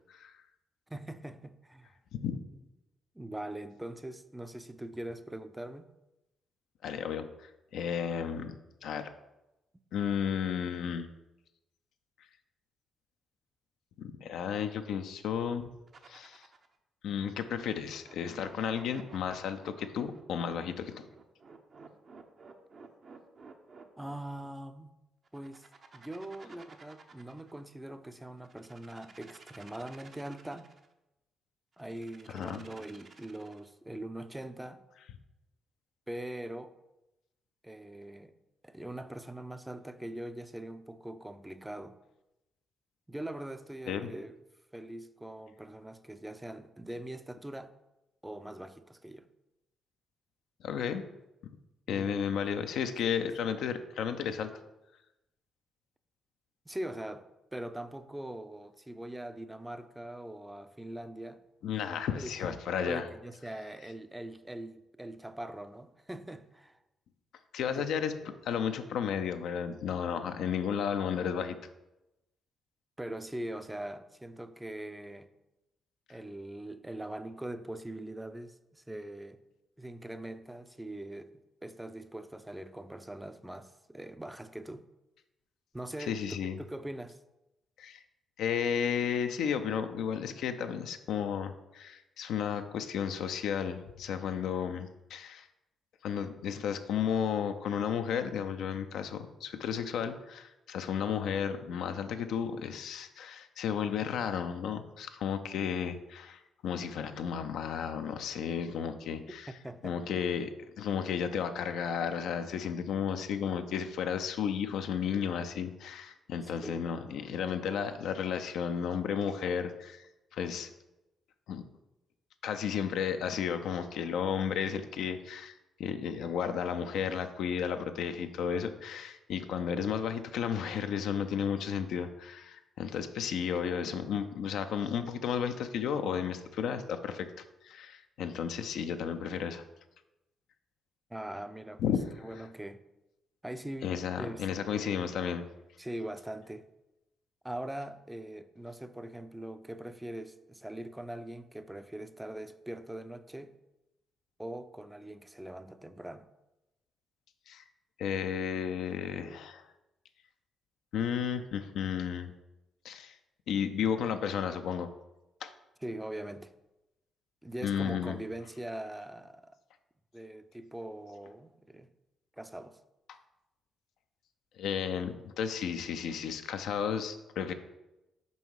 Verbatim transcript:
Vale, entonces no sé si tú quieras preguntarme. Vale, obvio. Eh, a ver. Mm, mira, yo pienso, mm, ¿qué prefieres? ¿Estar con alguien más alto que tú o más bajito que tú? Ah, pues yo la verdad no me considero que sea una persona extremadamente alta, ahí Ajá. rondando el, los, el uno ochenta, pero eh, una persona más alta que yo ya sería un poco complicado. Yo la verdad estoy ¿Eh? eh, feliz con personas que ya sean de mi estatura o más bajitos que yo. Ok. Eh, bien, bien válido. Sí, es que realmente, realmente eres alto. Sí, o sea, pero tampoco si voy a Dinamarca o a Finlandia, Nah, puede si vas que, para puede que allá. yo sea el, el, el, el chaparro, ¿no? Si vas allá eres a lo mucho promedio, pero no, no, en ningún lado del mundo eres bajito. Pero sí, o sea, siento que el, el abanico de posibilidades se, se incrementa si estás dispuesto a salir con personas más eh, bajas que tú. No sé, Sí, sí, ¿tú, tú qué sí. opinas? Eh, sí, opino igual, es que también es como, es una cuestión social, o sea, cuando, cuando estás como con una mujer, digamos, yo en mi caso soy heterosexual, estás con una mujer más alta que tú, es, se vuelve raro, ¿no? Es como que, como si fuera tu mamá, o no sé, como que, como que, como que ella te va a cargar, o sea, se siente como si, como que si fuera su hijo, su niño, así. Entonces, Sí. no, y realmente la, la relación hombre-mujer, pues casi siempre ha sido como que el hombre es el que eh, eh, guarda a la mujer, la cuida, la protege y todo eso. Y cuando eres más bajito que la mujer, eso no tiene mucho sentido. Entonces, pues sí, obvio, es un- un- o sea, con un poquito más bajitas que yo o de mi estatura está perfecto. Entonces, sí, yo también prefiero eso. Ah, mira, pues qué bueno que ahí En sí, esa, en esa coincidimos este, también. sí, bastante. Ahora, eh, no sé, por ejemplo, ¿qué prefieres? ¿Salir con alguien que prefiere estar despierto de noche o con alguien que se levanta temprano? Eh, mm, ujú. Y vivo con la persona, supongo. Sí, obviamente. Ya es como Mm, convivencia de tipo eh, casados. eh, entonces, sí, sí, sí, sí, es casados, prefiero.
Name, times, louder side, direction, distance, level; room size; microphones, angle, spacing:
voice 1, 0.9-2.0 3.2-5.9 24.0-24.9 25.3-25.7 25.9-30.7 31.8-34.8 36.1-36.7 37.6-38.3 38.6-42.0 43.1-44.3 44.7-47.7 48.2-49.3 51.9-52.2 52.6-52.8 56.7-57.2 57.5-61.4 62.2-62.5 62.8-66.8 67.8-67.9 68.2-68.4 73.0-75.3 76.1-79.4 79.8-81.3 81.6-84.8 85.7-86.2 86.6-87.2 109.6-110.2 116.4-116.8 141.1-141.8 142.2-142.8 143.4-143.9 144.2-144.5 144.7-145.1 145.8-146.7 147.4-153.5 154.4-156.3 165.8-166.5 167.4-169.6 170.1-171.9 172.4-172.8, right 1 dB, 10° right, 0.5 m, -42 dB
voice 2, 6.8-8.6 8.8-9.1 9.9-11.1 14.0-15.7 16.1-16.4 17.0-21.0 32.3-32.6 43.9-44.1 50.6-51.0 51.9-54.5 61.6-63.1 67.5-68.1 68.4-71.6 86.1-86.6 87.8-88.0 88.4-95.5 96.0-109.5 109.8-110.5 110.8-120.7 121.5-121.6 122.4-137.3 137.6-139.6 141.8-142.0 143.8-145.5 157.5-157.6 158.0-159.6 160.9-162.3 162.8-163.2 163.5-164.9 165.4-165.5 167.6-168.2 173.1-173.2 174.6-177.5, left 7 dB, 70° left, 0.5 m, -33 dB
sound 1, 15.9-16.8 17.7-20.2 21.1-24.5 25.2-27.6 28.4-30.9 31.8-33.7, right 4 dB, 50° right, 0.8 m, -54 dB
5.4 x 5.3 x 4.7 m
hypercardioid pair, 45°, 0 cm